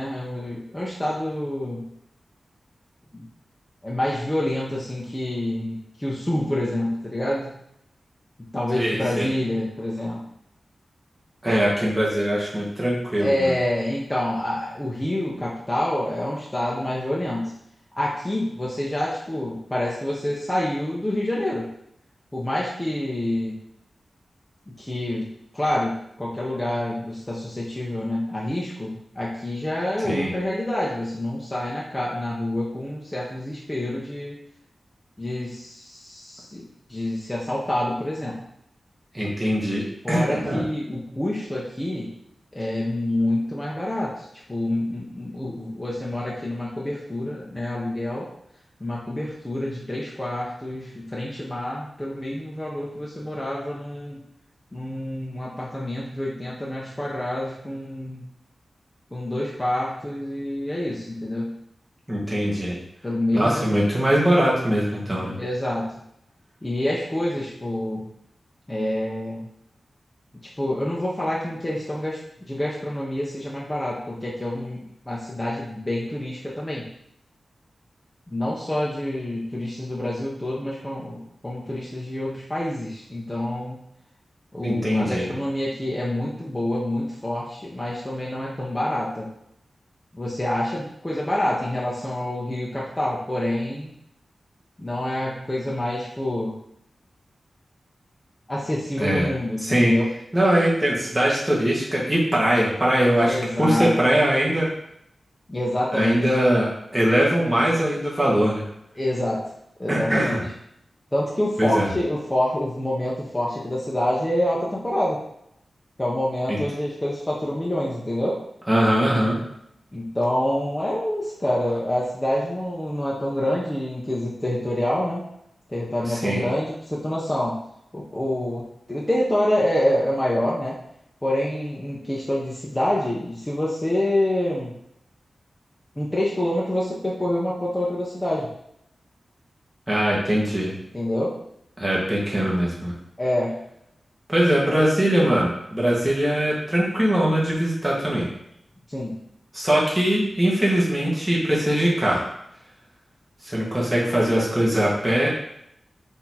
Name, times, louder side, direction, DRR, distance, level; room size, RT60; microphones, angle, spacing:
voice 1, 0.0-1.9 3.1-3.2 3.8-7.6 8.5-10.2 13.2-17.5 18.0-21.7 22.3-23.6 24.7-34.4 35.2-38.4 40.0-42.1 42.5-48.3 48.8-54.2 54.7-58.3 59.1-61.6 63.0-63.8 65.1-65.9 66.6-68.1 68.7-69.5 70.6-72.2 72.5-76.9 78.3-83.8 84.5-89.3 90.1-93.9 94.8-96.5 98.5-100.1 103.2-104.0 105.5-106.3 109.0-109.4 109.8-110.4 111.1-115.2 116.0-118.4 119.9-125.3 125.7-127.6 127.9-130.8 131.2-134.7 136.0-138.5 140.9-141.4 143.2-143.6 148.9-149.2, left 1 dB, 20° left, -5 dB, 0.9 m, -27 dB
voice 2, 8.7-9.3 11.4-13.5 30.0-30.3 39.1-40.6 62.1-62.7 63.3-65.3 84.6-85.3 99.0-99.3 99.6-99.9 100.3-104.7 105.9-108.6 109.9-110.4 111.6-111.9 116.5-116.6 118.7-119.4 126.1-126.4 139.9-140.7 141.8-142.9 144.3-148.3 149.5-152.3 153.4-155.3, equal, 15° right, -5 dB, 1.6 m, -21 dB
4.3 x 2.9 x 4.2 m, 0.77 s
cardioid pair, 55°, 0 cm